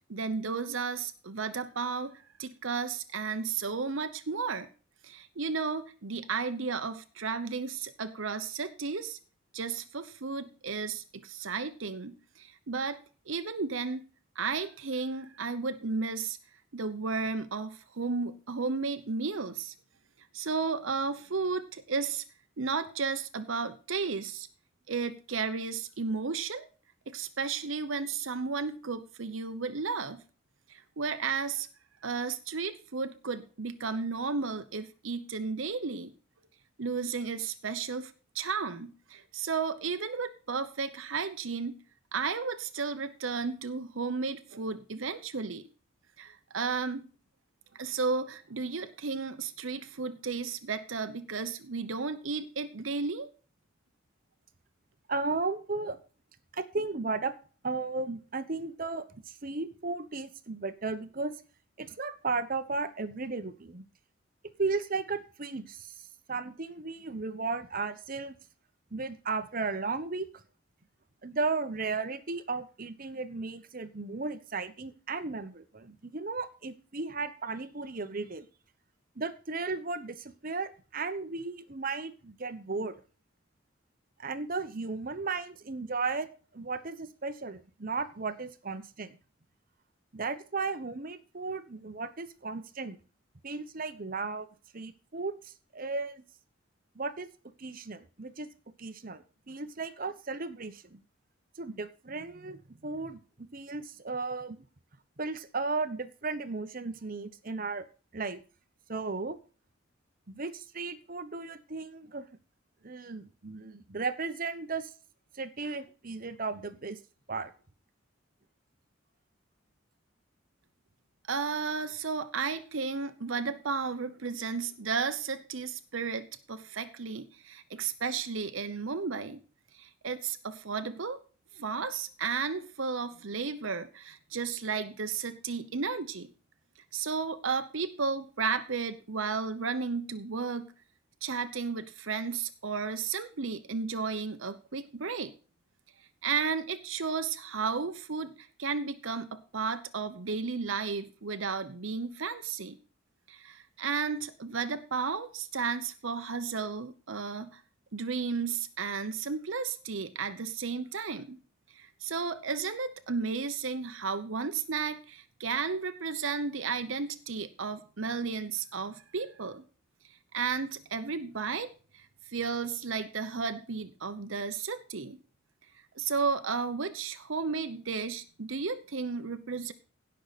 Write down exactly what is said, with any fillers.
Then dosas, vada pav, tikkas, and so much more. You know, the idea of traveling s- across cities just for food is exciting. But even then, I think I would miss the warmth of home, homemade meals. So, uh, food is not just about taste, it carries emotion, especially when someone cooks for you with love. Whereas uh, street food could become normal if eaten daily, losing its special charm. So, even with perfect hygiene, I would still return to homemade food eventually. Um, so, do you think street food tastes better because we don't eat it daily? Um, I think vada. Um, I think the street food tastes better because it's not part of our everyday routine. It feels like a treat, something we reward ourselves with after a long week. The rarity of eating it makes it more exciting and memorable. You know, if we had pani puri every day, the thrill would disappear and we might get bored. And the human minds enjoy what is special, not what is constant. That's why homemade food, what is constant, feels like love. Street foods is what is occasional, which is occasional, feels like a celebration. So different food feels uh, fills a different emotions needs in our life. So which street food do you think uh, represent the city spirit of the best part? Uh, so I think Vada Pav represents the city spirit perfectly, especially in Mumbai. It's affordable, fast, and full of flavor, just like the city energy. So uh, people grab it while running to work, chatting with friends, or simply enjoying a quick break. And it shows how food can become a part of daily life without being fancy. And Vada Pav stands for hustle, uh, dreams, and simplicity at the same time. So, isn't it amazing how one snack can represent the identity of millions of people? And every bite feels like the heartbeat of the city. So, uh, which homemade dish do you think represents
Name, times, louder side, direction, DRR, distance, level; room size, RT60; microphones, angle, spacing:
voice 1, 0.1-4.7 5.0-9.2 9.5-13.0 13.3-14.0 14.4-16.4 16.7-19.7 20.3-22.2 22.6-24.5 24.9-26.7 27.1-30.2 30.7-31.7 32.0-36.1 36.8-41.8 42.1-45.6 46.2-47.0 47.7-53.3 121.3-129.4 129.7-131.2 131.6-136.3 136.9-140.7 141.2-145.3 146.2-152.8 153.3-157.6 157.9-161.4 161.7-169.6 170.3-175.2 175.9-179.7, right 5 dB, 80° right, 9 dB, 0.9 m, -33 dB
voice 2, 55.1-56.0 56.5-57.3 57.6-61.3 61.8-63.8 64.6-65.9 66.3-68.4 68.9-70.4 71.2-78.5 79.2-83.0 84.2-89.2 90.1-93.0 93.4-94.5 94.7-96.2 96.9-97.3 97.6-98.5 98.8-101.0 101.6-104.6 105.2-107.9 108.1-108.4 108.9-109.4 110.3-112.3 112.8-114.9 115.3-117.0 117.3-117.5, right 3 dB, 45° right, 11 dB, 1.0 m, -35 dB
17.0 x 6.6 x 4.2 m, 0.37 s
head